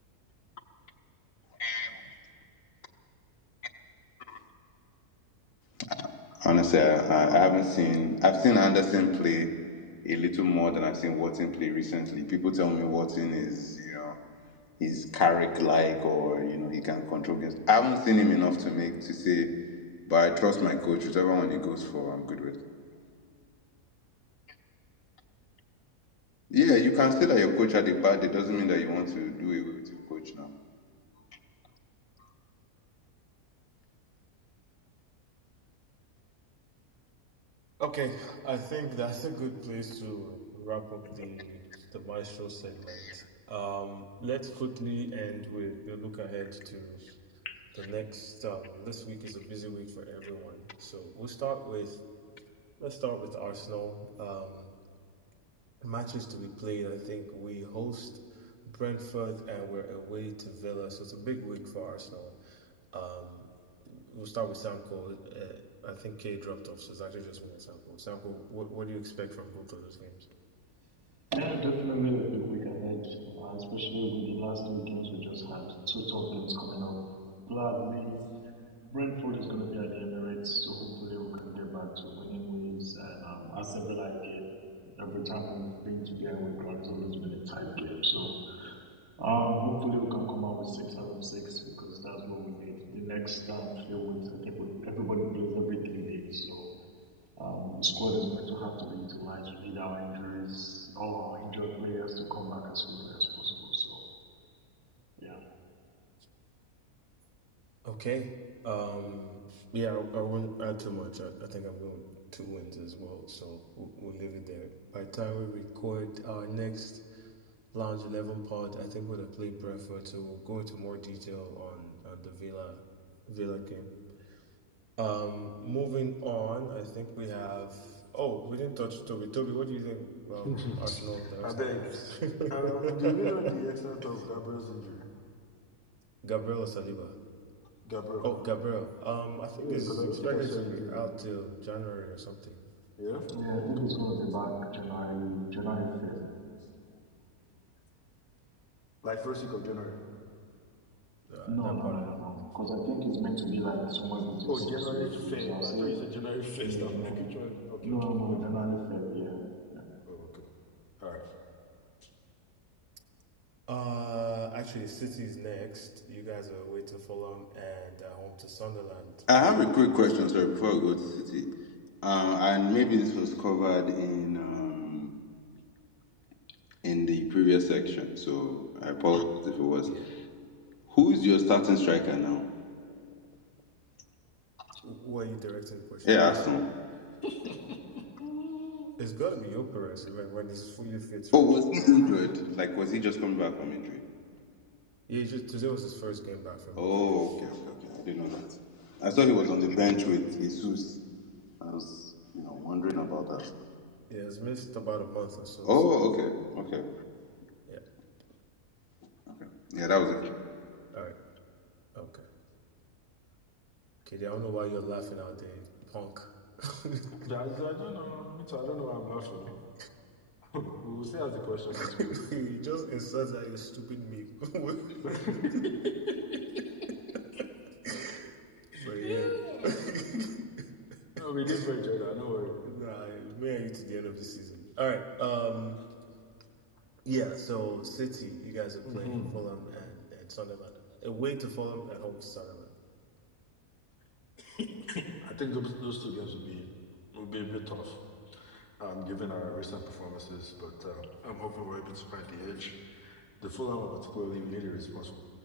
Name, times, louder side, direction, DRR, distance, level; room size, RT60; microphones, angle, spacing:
voice 1, 6.4-9.5 10.0-14.2 14.8-19.5 20.1-22.6 26.5-30.5 42.9-43.1 47.4-47.6 169.3-171.5 172.0-175.1 176.8-180.2 180.9-182.5 186.0-186.7 191.3-194.0 196.7-198.5 199.0-200.9 201.6-203.5 205.6-206.9 209.3-210.3, left 5 dB, 60° left, 6 dB, 1.6 m, -26 dB
voice 2, 37.8-47.2 47.7-52.0 52.8-54.7 55.8-62.7 62.9-63.5 63.9-70.1 107.8-108.3 108.6-112.0 112.3-117.3 117.7-122.8 123.3-123.9 125.0-131.7 131.9-133.5 136.2-137.1 138.2-142.6 151.3-152.3 163.7-169.9 170.2-170.3 179.8-180.1 184.8-186.5 189.0-191.4 195.1-197.4 200.1-200.2 204.1-205.8 207.7-207.8 210.9-211.1 211.9-212.3 214.1-216.3 216.6-217.1 219.8-219.9 221.7-225.4 227.4-227.5 227.8-228.4 228.7-230.7 231.2-231.7 232.6-235.8 237.1-240.7 241.0-242.7, right 5 dB, 55° right, 8 dB, 1.6 m, -37 dB
voice 3, 71.3-76.9 77.5-78.5 78.9-84.5 85.0-88.8 89.2-96.7 97.4-104.0 105.2-105.4 143.3-146.2 151.5-155.9 156.6-157.1 157.8-159.4 159.7-159.9, right 2 dB, 80° right, 1 dB, 3.2 m, -34 dB
voice 4, 130.4-132.0 132.5-135.0 137.8-138.3 139.6-141.0 143.0-143.9 149.0-150.0 154.5-158.7 160.1-160.5 161.0-161.3 187.2-188.9 191.7-192.2 217.3-219.5 220.4-221.9 225.0-225.5 228.7-229.8 231.2-232.6 238.8-239.3 244.4-246.6 247.1-248.0 248.3-255.1, left 2 dB, 85° left, 1 dB, 2.9 m, -37 dB
25.5 x 17.0 x 8.1 m, 2.3 s
omnidirectional pair, 1.6 m